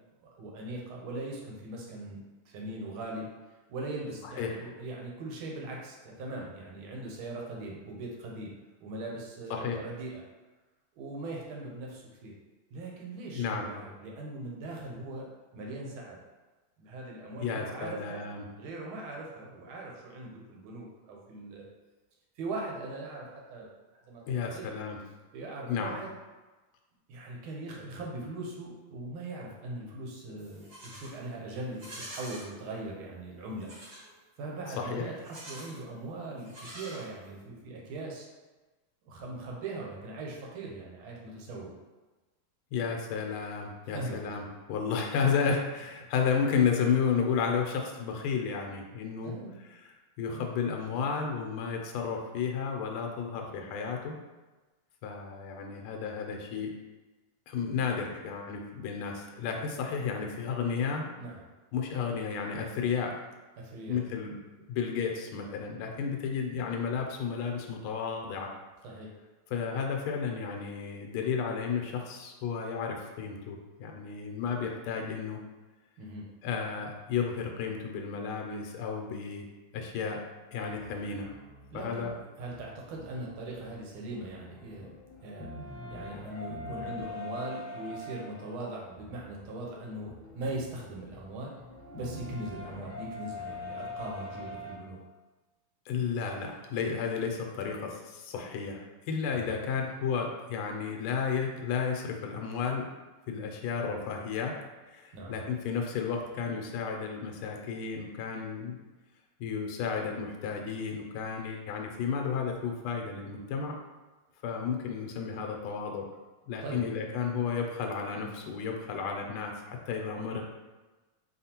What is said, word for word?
وأنيقة، ولا يسكن في مسكن ثمين وغالي، ولا يلبس صحيح. يعني كل شيء بالعكس تمام، يعني عنده سيارة قديمة وبيت قديم وملابس صحيح. رديئة وما يهتم بنفسه كثير. لكن ليش نعم. معه؟ لأنه من داخل هو مليان سعادة بهذه الأموال، يا وعارفها، سلام! غيره ما عارفها، وعارف شو عنده في البنوك أو في ال... في واحد أنا أعرف حتى حتى ما يا تقول سلام! في أعرف نعم. واحد يعني كان يخ- يخبي فلوسه وما يعرف أن الفلوس آه، يصير عليها أجل تتحول وتتغير يعني العملة. فبعد صحيح. ما تحصلوا عنده أموال كثيرة يعني في, في أكياس وخ- مخبيها، ولكن عايش فقير يعني عايش متسول. يا سلام! يا سلام! والله هذا هذا ممكن نسميه ونقول عليه شخص بخيل يعني، إنه أيوة. يخبّي الأموال وما يتصرّف فيها ولا تظهر في حياته، فيعني هذا هذا شيء م نادر يعني بالناس، لكن صحيح يعني في أغنياء نعم، مش أغنياء يعني أثرياء أثرياء مثل بيل غيتس مثلًا، لكن بتجد يعني ملابسه ملابس متواضعة، صحيح. فهذا فعلًا يعني دليل على إنه الشخص هو يعرف قيمته، يعني ما بيحتاج إنه مهم. آآ يظهر قيمته بالملابس أو بأشياء يعني ثمينة، لكن فهذا هل تعتقد أن الطريقة هذه سليمة؟ يعني هي آه، يعني أنه يكون عنده أموال ويصير متواضع، بمعنى التواضع أنه ما يستخدم الأموال بس يكنز الأموال، يكنزها يعني أرقام موجودة في البنوك. لا، لا، لي هذه ليست الطريقة الصحية، إلا إذا كان هو يعني لا ي لا يصرف الأموال في الأشياء الرفاهيات، نعم لكن في نفس الوقت كان يساعد المساكين، وكان يساعد المحتاجين، وكان يعني في ماله هذا فيه فايدة للمجتمع، فممكن نسمي هذا تواضع، لكن طيب إذا كان هو يبخل على نفسه ويبخل على الناس حتى إذا مرض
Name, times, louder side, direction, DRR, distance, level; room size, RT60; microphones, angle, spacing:
voice 1, 0.4-2.2 2.5-3.3 3.7-8.5 8.8-10.2 11.0-12.3 12.7-15.3 15.5-16.2 16.8-18.2 18.6-21.7 22.4-23.7 24.1-24.7 25.3-26.1 27.1-33.7 34.4-38.3 39.1-41.7 43.9-44.2 49.2-49.6 50.2-50.6 61.2-61.4 63.6-64.0 68.8-69.1 76.0-76.2 81.7-82.1 82.4-85.0 85.2-85.5 85.9-91.5 91.9-95.0 99.3-99.4 105.1-105.3 116.6-116.8, right 2 dB, 75° right, -1 dB, 1.6 m, -40 dB
voice 2, 4.4-4.7 9.5-9.8 13.3-13.7 17.4-18.5 24.3-25.0 25.7-26.0 34.8-35.1 42.7-49.3 49.7-49.9 50.2-54.1 55.0-56.7 57.5-61.1 61.7-63.1 63.9-64.3 64.7-68.5 69.5-75.4 76.4-79.5 79.7-80.2 80.5-81.3 81.7-82.1 95.9-102.9 103.3-104.5 104.9-108.8 109.4-113.7 114.4-116.1 116.5-120.4, left 6 dB, 80° left, 2 dB, 1.5 m, -32 dB
Livestock farm animals working animals, 30.4-31.2 31.7-32.5 33.6-34.1 35.2-35.8 36.4-37.4, right 1 dB, 40° right, 1.6 m, -46 dB
sound 1, 80.5-83.8 84.1-94.8, left 2 dB, 20° left, 1.0 m, -44 dB
4.3 x 3.5 x 2.8 m, 1.2 s
omnidirectional pair, 2.4 m